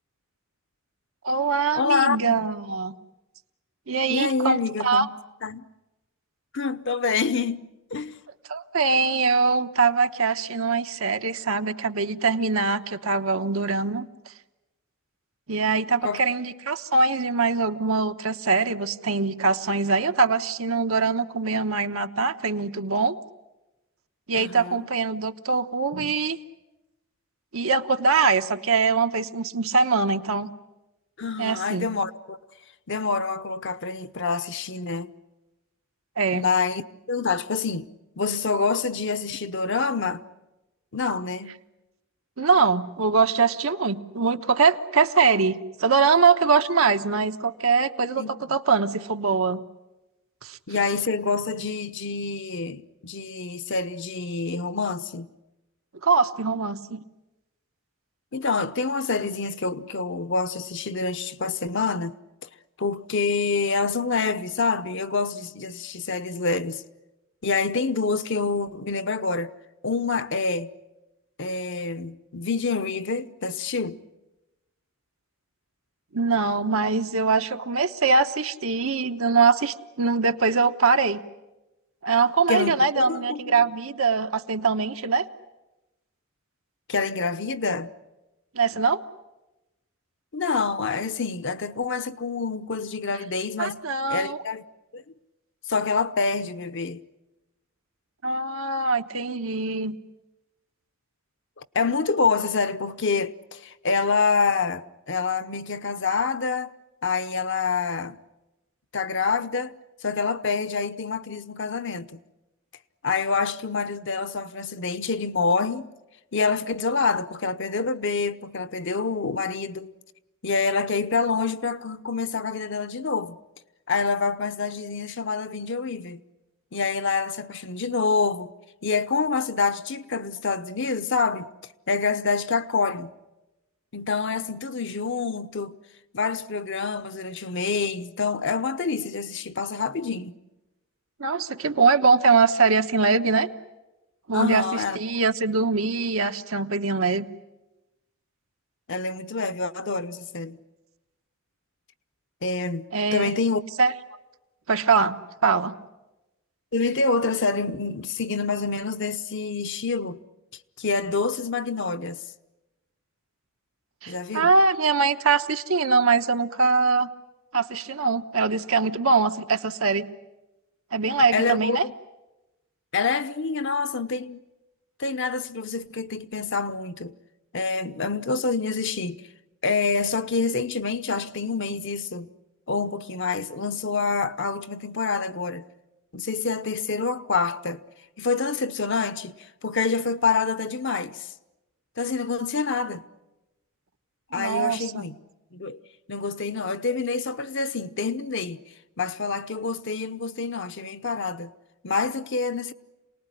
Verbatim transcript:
Olá, Olá, amiga. E e aí, aí, como amiga, como tá? você tá? Tô bem. Tô bem, eu tava aqui assistindo umas séries, sabe? Acabei de terminar, que eu tava um dorama. E aí tava Qual- querendo indicações de mais alguma outra série. Você tem indicações aí? Eu tava assistindo um dorama com Meu Amar e Matar, foi muito bom. E aí tô Aham. acompanhando o doutor Who e, e a Cor da Aia, só que é uma vez por por semana, então é Aham. Aí assim. demora, demoram a colocar pra, pra assistir, né? É. Mas, perguntar, tipo assim, você só gosta de assistir dorama? Não, né? Não, eu gosto de assistir muito, muito, qualquer, qualquer série. Só dorama é o que eu gosto mais, mas qualquer coisa eu tô, tô topando, se for boa. E aí você gosta de, de, de série de romance? Gosto de romance. Então, tem umas sériezinhas que eu, que eu gosto de assistir durante, tipo, a semana, porque elas são leves, sabe? Eu gosto de, de assistir séries leves. E aí tem duas que eu me lembro agora. Uma é, é Vision River, tá assistiu? Não, mas eu acho que eu comecei a assistir e não assisti, não, depois eu parei. É uma Que ela, comédia, né? De uma menina que engravida acidentalmente, né? que ela é engravida? Nessa não? Não, é assim, até começa com coisa de gravidez, Ah, mas ela é não. engravida, só que ela perde o bebê. Ah, entendi. É muito boa essa série, porque ela, ela meio que é casada, aí ela tá grávida, só que ela perde, aí tem uma crise no casamento. Aí eu acho que o marido dela sofre um acidente, ele morre, e ela fica desolada, porque ela perdeu o bebê, porque ela perdeu o marido, e aí ela quer ir pra longe pra co- começar com a vida dela de novo. Aí ela vai pra uma cidadezinha chamada Vindia River. E aí lá ela se apaixona de novo. E é como uma cidade típica dos Estados Unidos, sabe? É aquela cidade que acolhe. Então é assim, tudo junto, vários programas durante o mês. Então é uma delícia de assistir, passa rapidinho. Nossa, que bom. É bom ter uma série assim leve, né? Bom de Aham, ela, assistir, antes de dormir, assistir uma coisinha leve. ela é muito leve, eu adoro essa série. É, também É, tem, ou- sério? Pode falar, fala. também tem outra série hum, seguindo mais ou menos nesse estilo, que é Doces Magnólias. Já viu? Ah, minha mãe tá assistindo, mas eu nunca assisti, não. Ela disse que é muito bom assim, essa série. É bem leve Ela é também, né? boa, ela é levinha, nossa, não tem, tem nada assim pra você ficar- ter que pensar muito. É, é muito gostosinho de assistir. É, só que recentemente, acho que tem um mês isso, ou um pouquinho mais, lançou a, a última temporada agora. Não sei se é a terceira ou a quarta. E foi tão decepcionante, porque aí já foi parado até demais. Então assim, não acontecia nada. Aí eu achei Nossa. ruim. Não gostei, não. Eu terminei só pra dizer assim, terminei. Mas falar que eu gostei, eu não gostei, não. Achei bem parada. Mais do que é necessário.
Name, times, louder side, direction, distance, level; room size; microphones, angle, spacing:
voice 1, 1.2-2.9 3.9-5.1 8.5-14.1 15.5-23.1 24.3-26.4 27.5-30.5 31.4-31.9 36.2-36.4 42.4-49.6 50.4-50.6 56.0-57.0 76.1-81.2 82.0-85.2 88.5-89.0 93.6-94.4 98.2-100.0 141.2-143.5 144.3-147.3 152.9-153.3 153.8-153.9 154.7-155.8 164.0-167.1 167.5-170.1 170.9-171.9 194.3-195.0, right 4 dB, 85° right, 1.1 m, -22 dB
voice 2, 1.8-2.4 4.1-5.1 5.4-5.7 6.5-8.2 16.0-16.2 24.4-24.9 25.9-26.1 31.2-32.4 32.9-35.1 36.3-37.9 38.2-40.2 40.9-41.6 48.2-48.3 50.7-55.3 58.3-62.1 62.8-66.8 67.4-69.5 69.8-70.7 71.4-74.0 82.5-83.5 86.9-87.9 90.3-93.8 94.1-94.6 94.9-95.0 95.7-97.0 101.7-106.7 107.0-108.2 108.9-109.8 110.0-112.1 113.0-115.9 116.3-119.9 120.4-123.4 123.9-126.2 126.7-128.5 128.8-131.5 131.9-133.1 133.9-135.8 136.1-140.3 144.3-145.0 148.9-150.6 152.4-153.6 156.7-160.2 160.8-162.2 164.1-164.5 171.3-171.9 172.9-174.4 175.0-177.1 177.5-179.2 179.6-182.3 182.7-185.6 186.1-187.8 188.2-189.4 189.6-191.3 192.0-193.0 194.3-195.2 195.5-195.8 196.1-198.6 199.0-201.5 201.8-202.7, left 4 dB, 60° left, 0.9 m, -26 dB
27.5 x 19.5 x 10.0 m
head